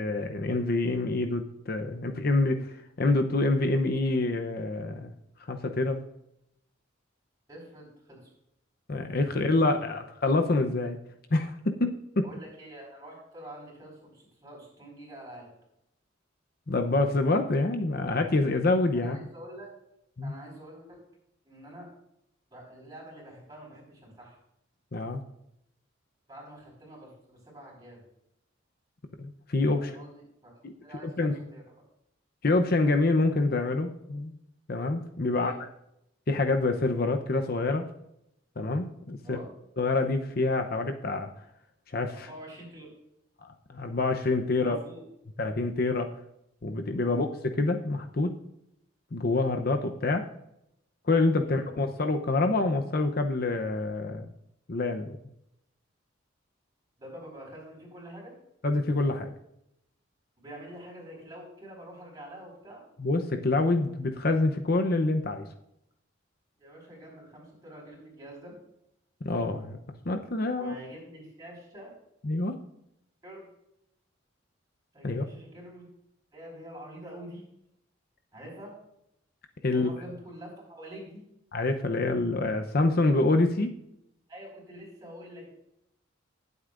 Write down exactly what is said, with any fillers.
ال NVMe دوت ام دوت اتنين NVMe خمسة تيرا. ديفنت خلصوا. ايه خ- إيه اللي خلصهم ازاي؟ بقول لك ايه، انا واحد طلع عندي خلصوا ستمية جيجا العاب. ده بس برضه يعني ما هات يز- يزود انا يعني. عايز اقول لك انا عايز اقول لك ان انا ب- اللعبه اللي بحبها ما بحبش امسحها. اه، بعد ما اختمها بس بسيبها على الجهاز. في اوبشن فاهم قصدي؟ فعشان كده في عايز خمسة اوبشن تيرا بقى. في اوبشن جميل ممكن تعمله. تمام، بيبقى ايه. عندك في حاجات زي سيرفرات كده صغيرة. تمام، السيرفرات اه. الصغيرة دي فيها حوالي بتاع مش عارف اربعة وعشرين تيرا. اربعة وعشرين تيرا، المفروض. تلاتين تيرا. وبيبقى بوكس كده محطوط جواه هاردات وبتاع. كل اللي انت بتعمله مم. موصله كهرباء وموصله كابل آه، لان. ده بقى ببقى خازن فيه كل حاجه. لازم فيه كل حاجة. وبيعمل لي حاجه زي كلاود كده، بروح ارجع لها وبتاع. بص، كلاود بتخزن فيه كل اللي انت عايزه. يا باشا جنب الخمسة تيرا هجيب لي الجهاز ده. اه، سمعت. وهجيب لي الشاشه ايوه، كيرف. هجيب لي ايوه. شاشه كيرف اللي هي اللي هي العريضه قوي دي. عارفها؟ اللي هي ال- الابيض كلها لفه حواليك دي. عارفها اللي هي السامسونج اوديسي. ايوه كنت لسه هقول لك.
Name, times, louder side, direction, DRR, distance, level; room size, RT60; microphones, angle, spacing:
voice 1, 0.0-5.1 5.5-6.0 8.9-11.0 11.3-12.3 16.7-19.2 20.2-20.3 24.9-25.2 29.2-30.0 30.6-30.7 31.2-31.4 32.4-34.3 34.7-35.5 36.3-37.9 38.6-39.4 39.8-41.3 41.9-42.3 43.4-44.8 45.4-46.1 46.6-48.4 49.1-50.3 51.1-54.3 54.7-55.2 58.6-59.3 63.0-65.5 69.2-69.8 70.0-70.7 72.2-72.6 75.0-75.2 79.6-79.9 81.5-83.7, left 2 dB, 50° left, 6 dB, 0.7 m, -26 dB
voice 2, 7.5-8.3 9.3-10.0 12.2-15.5 18.9-19.7 20.2-21.0 21.4-21.9 22.5-24.4 26.3-28.0 29.8-30.5 30.8-31.6 35.3-35.6 39.2-39.5 42.1-42.9 44.5-45.0 47.0-47.2 51.4-51.7 57.0-58.3 60.4-62.8 66.6-68.6 70.6-71.9 73.2-73.5 74.9-75.9 76.3-77.4 78.3-78.7 79.7-81.2 84.3-85.5, right 1 dB, 20° right, -2 dB, 5.0 m, -46 dB
19.5 x 8.1 x 2.5 m, 0.79 s
head